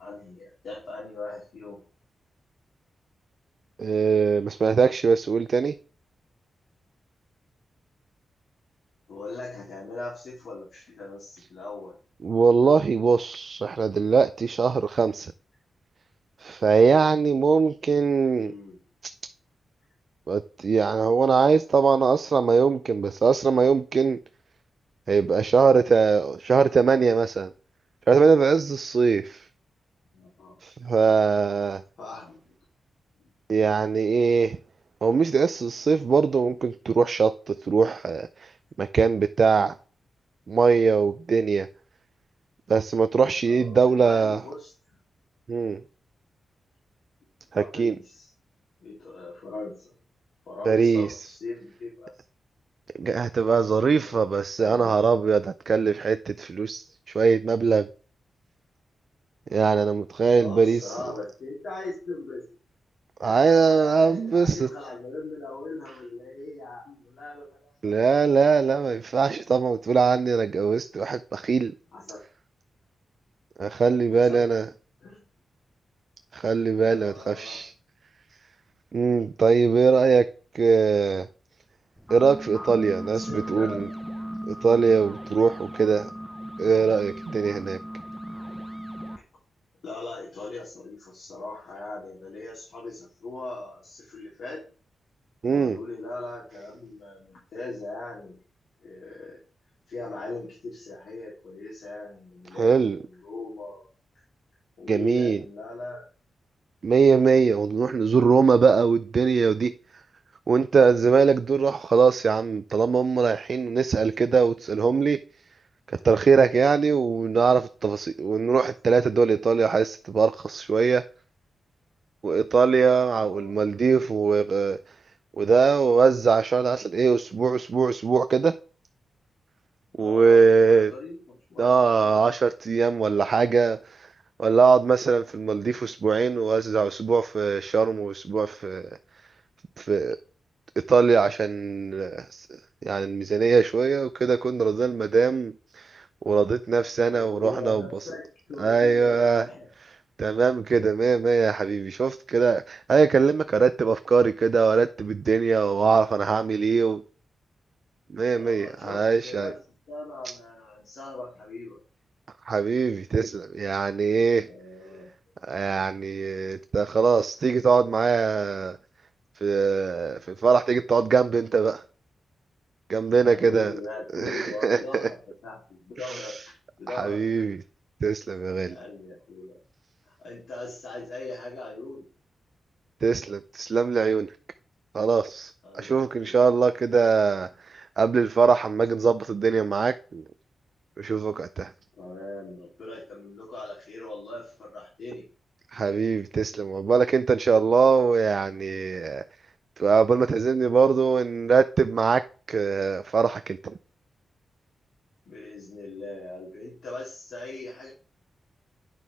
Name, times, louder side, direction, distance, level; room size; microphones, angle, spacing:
voice 1, 0.0-1.8 9.1-12.0 18.4-18.8 30.1-30.6 32.0-32.6 33.2-33.3 43.4-44.7 47.5-48.3 48.8-49.9 50.4-52.1 54.0-54.2 54.6-55.0 60.3-62.4 63.2-67.7 71.9-72.2 74.1-74.5 75.0-75.3 76.8-77.7 80.9-81.0 83.1-84.0 85.8-86.1 89.8-94.7 95.5-98.4 98.8-99.4 99.9-103.9 104.8-106.1 123.1-123.6 129.9-132.2 147.1-149.7 150.7-150.8 158.3-159.6 159.9-161.8 164.4-165.1 173.3-177.2 178.7-179.6 180.1-182.1 185.6-186.4 192.0-195.3 205.2-207.9, left 2 dB, 70° left, 3.3 m, -39 dB
voice 2, 3.8-5.7 12.2-15.3 16.4-18.5 20.3-24.2 25.1-27.5 28.1-29.4 30.6-31.8 33.5-34.6 35.0-38.5 38.8-39.7 40.5-41.7 42.7-44.4 45.5-45.8 47.5-48.0 50.7-51.1 53.0-56.8 57.1-57.9 59.5-61.0 63.2-64.7 67.8-71.7 73.6-74.6 76.3-77.7 78.9-80.3 80.5-81.3 82.1-83.9 84.5-86.1 86.6-87.8 95.4-95.8 102.5-103.0 104.9-105.4 106.8-109.7 110.5-115.2 116.0-121.0 122.2-124.8 125.4-128.5 130.0-130.9 131.6-134.1 134.4-138.9 139.8-140.2 140.9-148.1 148.6-149.4 150.2-157.0 158.1-159.5 160.2-160.3 162.5-164.5 165.5-168.8 169.4-171.8 172.9-173.7 174.1-175.1 176.0-176.4 176.9-177.6 178.0-178.8 183.0-184.3 184.9-190.2 191.0-191.7 195.7-199.2 199.8-202.2 202.5-203.6, right 5 dB, 45° right, 0.4 m, -22 dB
sound 1, 82.0-89.2, equal, ahead, 0.8 m, -37 dB
9.2 x 6.3 x 3.5 m
wide cardioid pair, 145°, 0 cm